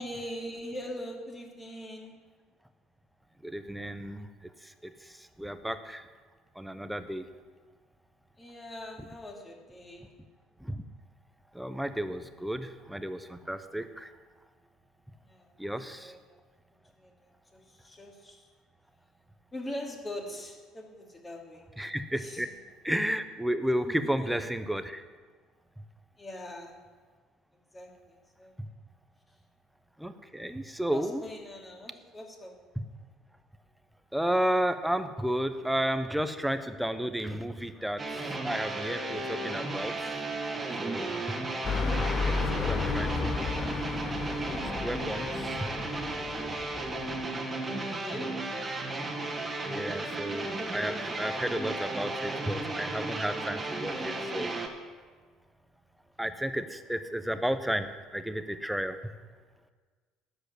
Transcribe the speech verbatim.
Hey, hello, good evening. Good evening. It's it's we are back on another day. Yeah, how was your day? Uh, my day was good. My day was fantastic. Yeah, Yours? good to hear that. Just, just, we bless God. Let me put it that way. we we will keep on blessing God. Yeah, exactly. So, Okay, what's so going on now? What's, what's up? uh, I'm good. I'm just trying to download a movie that I have been hearing people talking about. So that's what I'm trying to do. It's weapons. Okay. Yeah, so I have I've heard a lot about it, but I haven't had time to watch it. So I think it's it's it's about time I give it a trial.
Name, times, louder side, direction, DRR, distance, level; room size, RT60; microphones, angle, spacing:
voice 1, 0.0-2.2 8.4-10.1 15.2-15.5 15.9-16.2 16.9-18.5 19.5-21.7 22.1-22.4 23.9-24.6 26.2-26.8 27.7-28.6 30.9-32.5 42.4-43.4 47.6-48.4, left 1 dB, 20° left, 0 dB, 2.7 m, -43 dB
voice 2, 3.4-4.3 4.6-6.1 6.6-7.2 10.6-10.8 11.5-14.1 15.6-16.1 21.8-22.5 22.8-25.0 28.6-28.7 30.0-31.2 34.1-40.2 40.8-41.2 42.5-43.8 44.8-45.7 49.6-54.5 56.2-59.0, equal, 5° right, 10 dB, 0.9 m, -32 dB
sound 1, 38.0-54.7, right 2 dB, 25° right, 1.8 m, -34 dB
sound 2, 41.6-47.3, left 4 dB, 40° left, 1.0 m, -33 dB
12.5 x 5.0 x 8.1 m, 1.5 s
hypercardioid pair, 60°, 0 cm